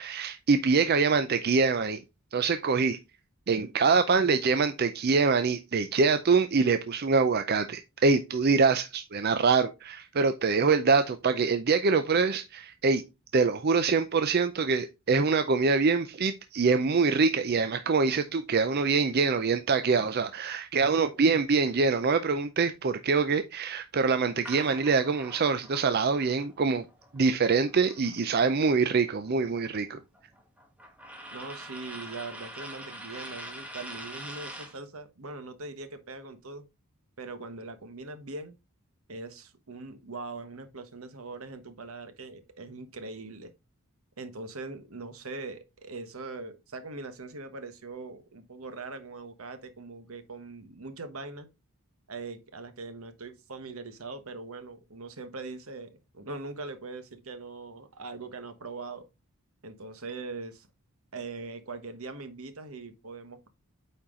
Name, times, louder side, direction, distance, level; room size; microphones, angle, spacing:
voice 1, 0.0-2.0 2.3-3.0 3.5-13.0 13.3-26.8 27.1-30.0, right 4 dB, 45° right, 0.5 m, -25 dB
sound 1, 24.4-28.5 28.8-34.8, right 1 dB, 5° right, 1.4 m, -44 dB
voice 2, 31.3-36.6 37.2-38.6 39.1-43.5 44.2-51.5 52.1-55.9 56.1-59.1 59.6-60.7 61.1-63.5, right 3 dB, 70° right, 1.2 m, -41 dB
8.9 x 4.4 x 3.6 m
head